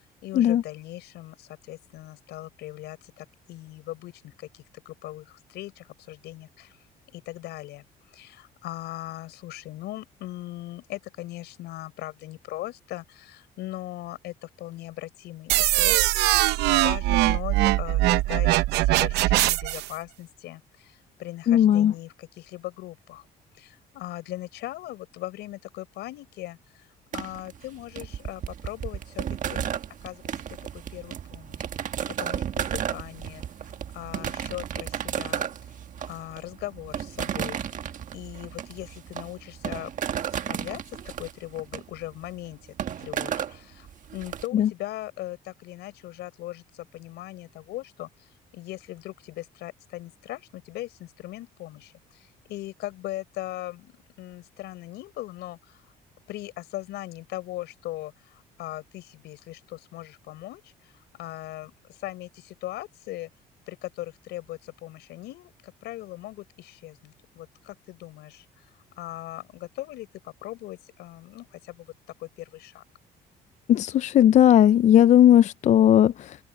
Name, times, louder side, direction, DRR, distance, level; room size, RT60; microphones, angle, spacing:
voice 1, 0.0-6.8 7.1-16.0 16.3-23.2 23.5-30.3 30.7-31.7 32.2-35.7 36.1-37.6 38.1-39.9 40.3-43.9 44.1-55.9 56.3-63.3 63.7-71.9 72.2-72.8, left 16 dB, 80° left, 6.2 m, -39 dB
sound 1, 15.5-19.9, right 17 dB, 85° right, 0.7 m, -21 dB
voice 2, 21.5-21.9 44.5-44.7 73.7-76.4, left 11 dB, 45° left, 0.4 m, -17 dB
sound 2, 27.1-44.5, right 9 dB, 50° right, 1.5 m, -33 dB
open air
cardioid pair, 110°, 17 cm